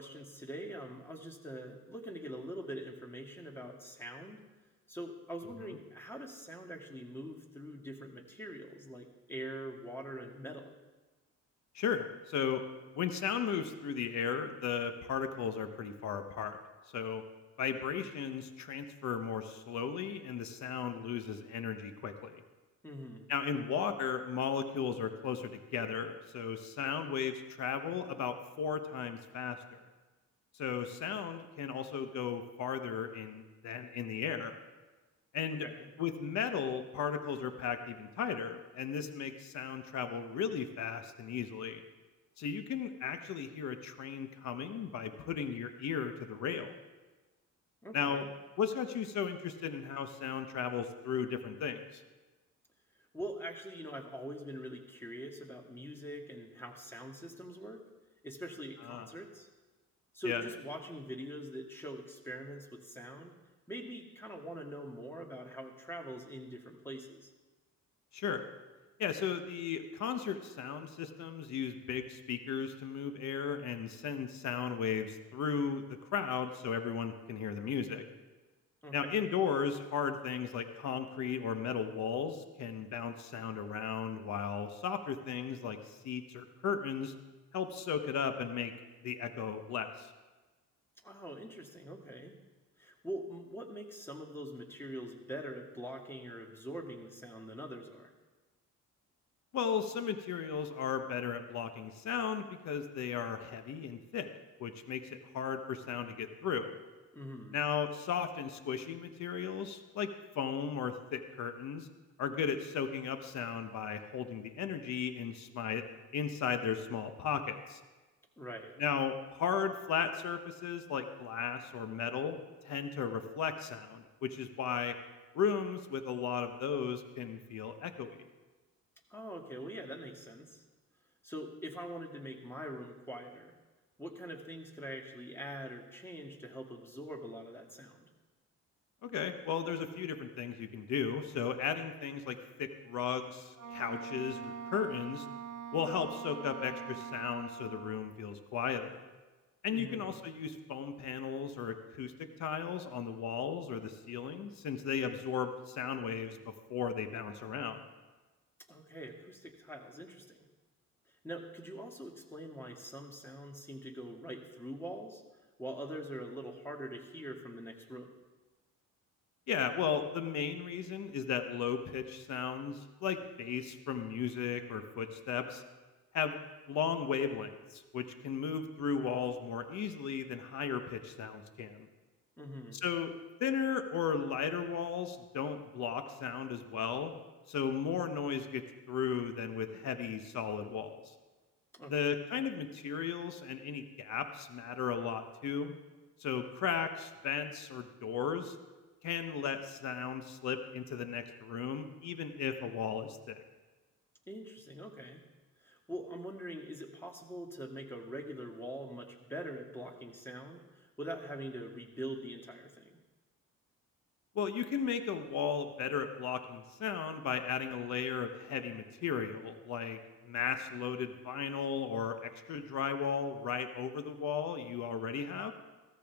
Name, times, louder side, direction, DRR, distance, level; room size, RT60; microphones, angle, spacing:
voice 1, 0.0-4.4 4.9-10.7 22.8-23.3 35.5-35.9 47.8-48.3 53.1-57.8 58.2-59.5 60.1-63.3 63.7-67.3 78.8-79.1 91.0-92.3 92.8-98.1 107.1-107.6 118.4-118.7 129.1-130.6 131.2-133.5 134.0-138.1 149.7-150.1 158.7-160.3 161.2-165.2 165.6-168.1 182.4-182.8 191.7-191.9 204.3-205.2 205.6-213.0, equal, 10° left, 2 dB, 2.0 m, -44 dB
voice 2, 11.7-12.6 12.9-16.6 16.9-17.2 17.6-22.4 23.3-29.8 30.5-34.6 35.3-35.7 36.0-41.8 42.4-46.7 47.9-48.2 48.6-52.0 58.8-59.1 60.2-60.4 68.1-68.4 69.0-78.0 78.9-87.1 87.5-88.7 89.0-90.1 99.5-104.3 104.6-105.0 105.3-106.8 107.5-110.1 110.3-111.9 112.2-115.8 116.1-117.8 118.8-122.4 122.6-125.0 125.3-128.2 139.0-145.3 145.7-149.0 149.6-152.1 152.4-156.4 156.7-157.8 169.5-175.6 176.1-176.4 176.7-181.9 182.7-183.1 183.4-187.1 187.5-191.1 191.9-195.8 196.2-198.6 199.0-203.4 214.3-220.0 220.2-225.5, left 7 dB, 65° left, 8 dB, 1.0 m, -36 dB
Wind instrument woodwind instrument, 143.5-148.1, right 7 dB, 60° right, 1.1 m, -43 dB
16.5 x 13.5 x 3.5 m, 1.2 s
cardioid pair, 90°, 30 cm